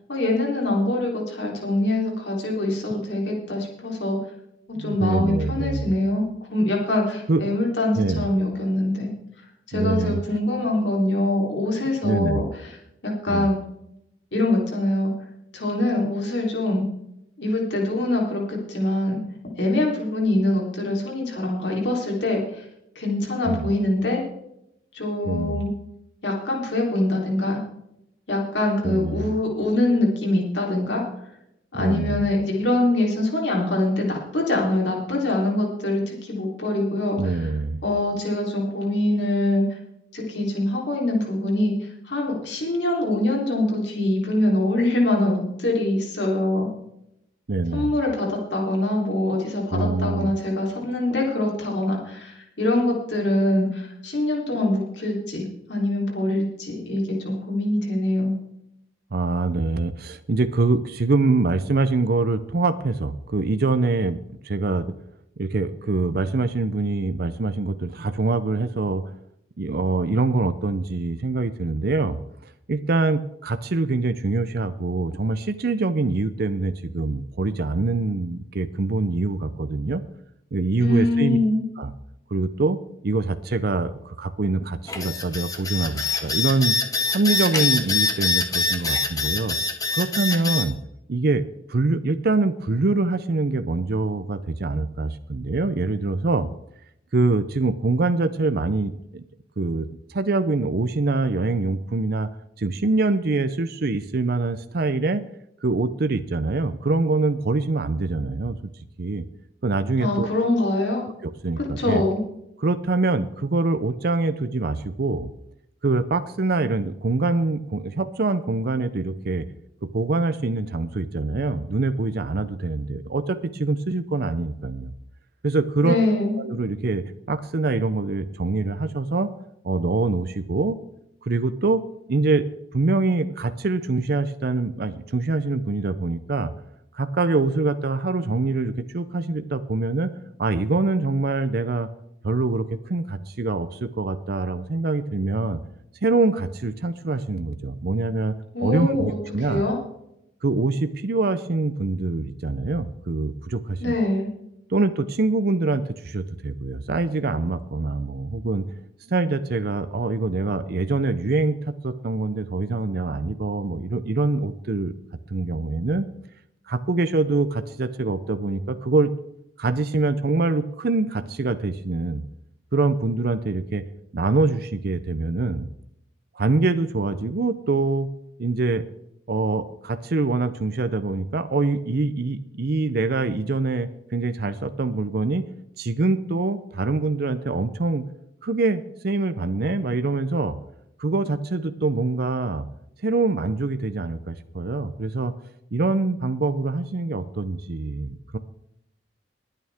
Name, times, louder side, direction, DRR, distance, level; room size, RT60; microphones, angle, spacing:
voice 1, 0.1-4.2 4.7-6.2 6.5-9.1 9.7-12.5 13.0-13.5 14.3-15.1 15.5-16.9 17.4-19.2 19.6-22.6 22.9-24.2 24.9-25.7 26.2-27.6 28.3-31.0 31.7-37.3 37.8-39.6 40.1-41.7 42.0-46.7 47.7-58.4 80.8-81.6 110.0-111.1 111.6-112.2 125.8-126.3 148.5-149.2 149.5-149.8 153.8-154.3, left 1 dB, 70° left, -1 dB, 3.5 m, -24 dB
voice 2, 4.8-5.9 7.3-7.4 7.9-8.2 9.7-10.2 12.0-12.4 13.3-13.5 23.4-23.7 25.2-25.6 28.8-29.4 31.7-32.2 37.2-37.8 47.5-47.9 49.7-50.3 59.1-64.2 64.4-64.9 65.4-69.1 69.6-80.0 80.5-81.4 81.8-81.9 82.3-86.8 87.1-89.6 89.9-90.8 91.1-91.4 91.7-96.5 97.1-99.2 99.6-102.3 102.6-105.2 105.6-108.7 109.0-109.2 109.6-110.3 111.2-112.0 112.6-115.3 115.8-119.5 119.8-124.9 125.4-126.0 126.4-129.3 129.6-130.8 131.2-131.8 132.1-132.4 132.7-136.5 136.9-140.1 140.4-141.9 142.2-145.6 146.0-148.3 148.6-149.6 150.4-153.9 154.7-158.7 159.1-164.9 165.3-166.1 166.7-169.1 169.6-172.2 172.7-173.9 174.1-175.7 176.3-178.1 178.4-178.8 179.3-185.5 185.8-188.0 188.4-190.6 191.0-192.6 193.0-195.3 195.7-198.4, right 3 dB, 55° right, 11 dB, 0.6 m, -24 dB
sound 1, 84.9-90.6, left 4 dB, 20° left, 1.6 m, -24 dB
20.5 x 9.0 x 3.6 m, 0.78 s
head